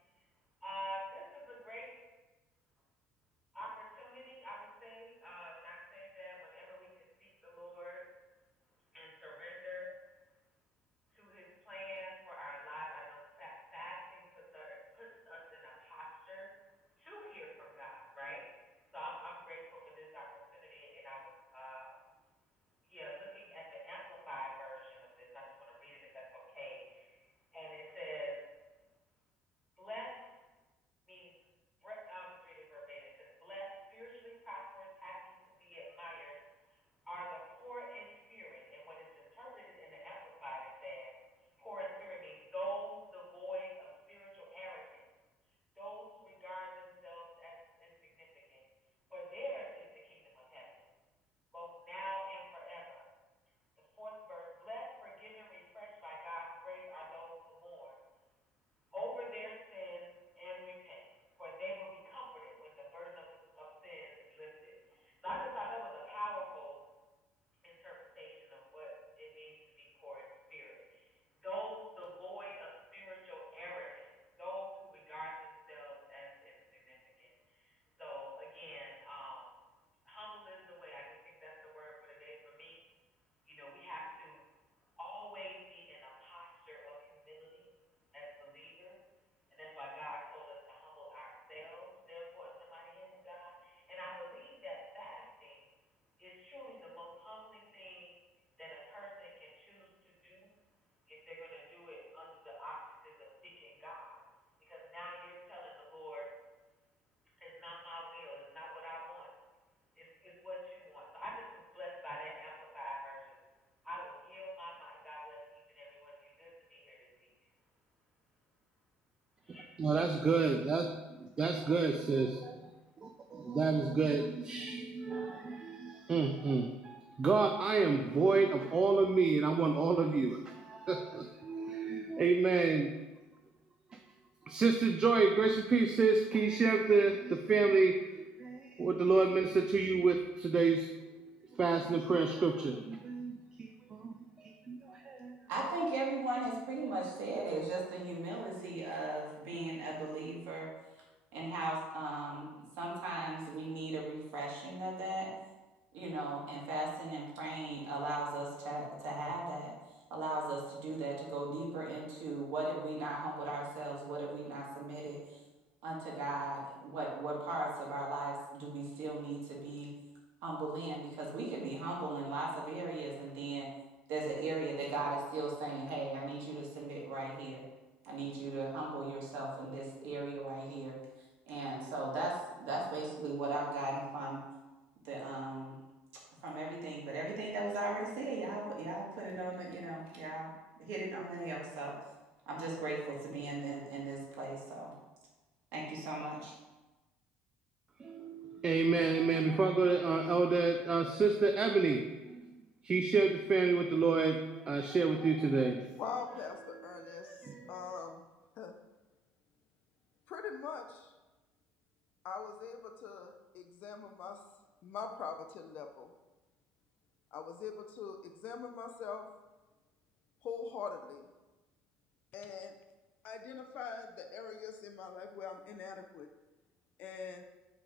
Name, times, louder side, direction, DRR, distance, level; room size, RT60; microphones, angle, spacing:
voice 1, 0.6-1.9 3.5-8.0 8.9-9.9 11.1-16.5 17.0-18.5 18.9-20.3 20.5-22.0 22.9-27.3 27.5-28.4 29.8-30.3 31.1-31.3 31.8-33.1 33.4-35.3 35.6-36.3 37.0-41.1 41.6-45.0 45.8-47.9 48.2-48.6 49.1-50.8 51.5-53.1 54.0-57.9 58.9-60.1 60.4-61.0 61.4-66.8 67.6-71.1 71.4-74.1 74.4-76.6 76.9-77.7 78.0-79.5 80.1-82.8 83.5-84.4 85.0-87.6 88.1-89.0 89.5-95.6 96.2-98.1 98.6-100.5 101.1-104.2 104.7-106.3 107.4-109.3 110.0-111.4 111.7-113.4 113.8-117.3 119.4-119.7 121.4-121.5, equal, ahead, -7 dB, 2.0 m, -48 dB
voice 2, 119.8-120.9 121.2-122.7 123.0-132.9 134.5-145.4 198.0-202.0 202.3-202.4 202.8-205.9 207.0-207.6, right 4 dB, 20° right, 5 dB, 0.3 m, -30 dB
voice 3, 145.5-150.7 151.3-152.5 152.8-155.3 155.9-159.7 160.1-165.4 165.8-169.9 170.4-173.7 174.1-177.6 178.0-180.9 181.5-184.4 185.0-185.7 186.4-191.9 192.5-194.9 195.7-196.5, right 2 dB, 80° right, -3 dB, 1.8 m, -38 dB
voice 4, 206.0-208.3 208.6-208.8 210.3-211.1 212.2-214.4 214.8-216.1 217.3-219.3 220.4-221.3 222.3-222.7 223.2-226.3 227.0-227.4, left 6 dB, 50° left, 6 dB, 0.5 m, -43 dB
5.9 x 3.4 x 5.0 m, 1.1 s
cardioid pair, 160°, 4 cm